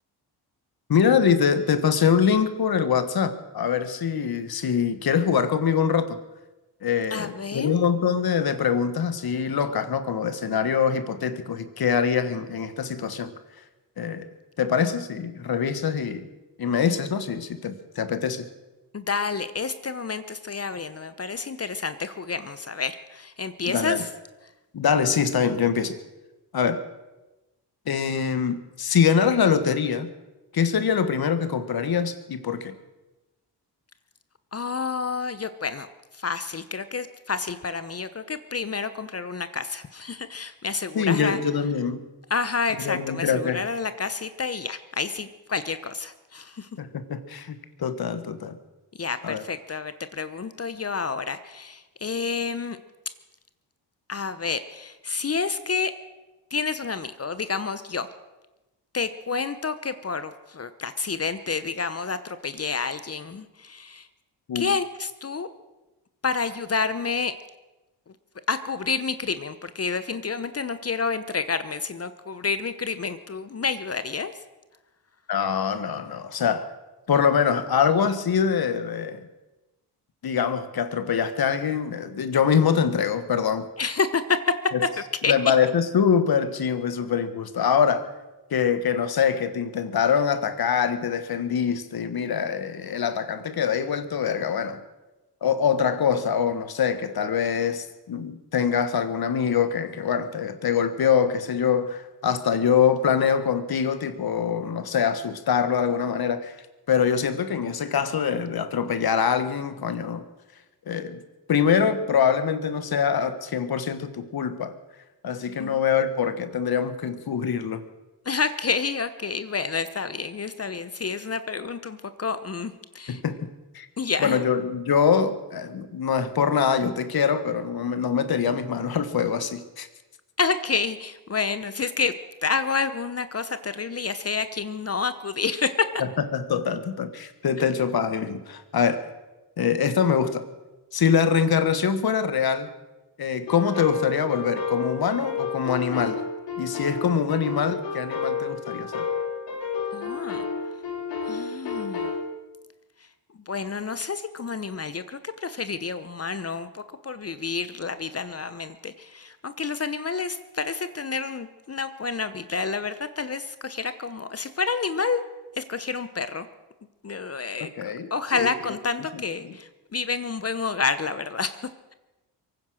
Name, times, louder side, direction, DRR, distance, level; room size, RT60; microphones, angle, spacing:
voice 1, 0.9-6.2 6.8-13.3 14.0-14.3 14.6-16.2 16.6-18.4 23.7-24.0 24.7-26.0 26.5-26.8 27.9-30.1 30.5-32.7 40.9-42.0 42.8-43.6 46.8-48.6 49.2-49.4 64.5-64.7 75.3-76.7 77.1-79.3 80.2-83.7 84.7-84.8 85.3-88.1 88.5-94.8 95.4-106.5 106.9-110.2 110.9-111.2 111.5-114.7 115.2-117.8 123.1-123.4 123.7-123.9 124.2-129.9 136.3-139.0 139.6-140.4 140.9-142.7 143.2-146.2 146.6-149.0 167.6-168.5 169.1-169.5, left 7 dB, 55° left, 11 dB, 1.5 m, -24 dB
voice 2, 7.1-7.7 18.9-24.1 34.5-35.9 36.1-41.4 42.3-46.7 49.0-52.8 54.1-55.9 56.5-58.1 58.9-64.1 64.5-65.5 66.2-67.3 68.5-74.3 83.8-84.4 85.2-85.3 115.6-115.8 118.2-123.2 124.0-124.4 130.4-132.1 132.4-135.9 149.9-150.4 151.3-152.1 153.5-165.2 165.6-166.5 167.0-171.7, left 5 dB, 35° left, 12 dB, 0.9 m, -29 dB
sound 1, 143.5-152.2, left 6 dB, 80° left, 4.4 m, -31 dB
23.0 x 9.7 x 6.4 m, 1.1 s
cardioid pair, 75°, 42 cm